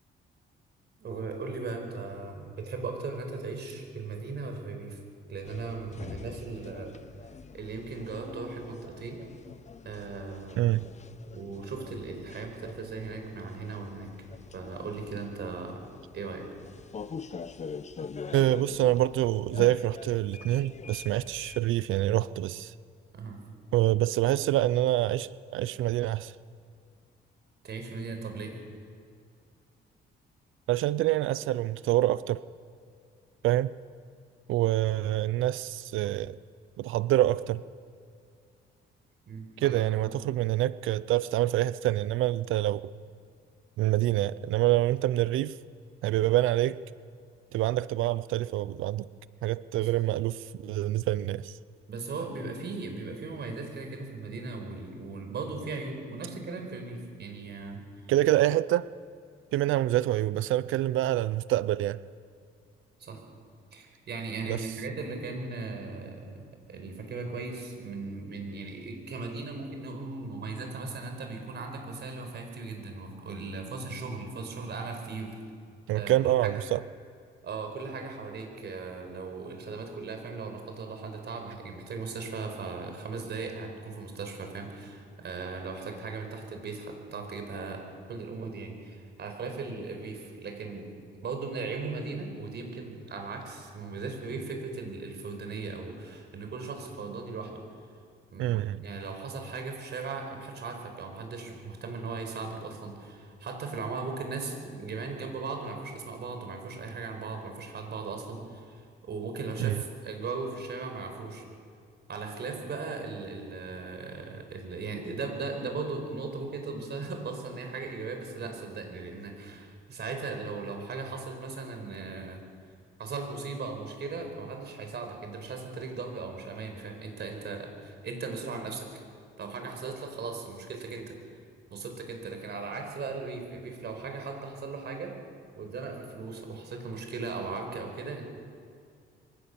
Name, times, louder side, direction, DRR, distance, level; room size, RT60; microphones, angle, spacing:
voice 1, 1.0-5.0 5.3-7.0 7.5-9.2 9.8-10.7 11.3-14.1 14.5-15.8 16.1-16.4 23.1-23.4 27.6-28.5 39.3-40.0 49.7-49.9 51.9-57.8 63.0-63.2 63.7-66.4 66.7-75.3 75.9-76.5 77.4-90.9 91.2-97.6 98.3-111.4 112.1-122.4 123.0-128.9 129.4-131.2 131.7-135.2 135.5-138.2, right 4 dB, 60° right, 4 dB, 5.1 m, -38 dB
sound 1, 5.4-21.6, left 5 dB, 35° left, 0.9 m, -45 dB
voice 2, 18.3-22.7 23.7-26.3 30.7-32.4 33.4-33.7 34.5-36.3 36.8-37.6 39.6-42.9 43.8-45.6 46.0-46.8 47.5-49.1 49.4-51.5 58.1-58.9 59.5-62.0 64.5-64.6 75.9-76.8 98.4-98.8 109.6-109.8, right 14 dB, 85° right, 17 dB, 0.6 m, -26 dB
23.5 x 18.5 x 7.1 m, 2.2 s
cardioid pair, 90°, 20 cm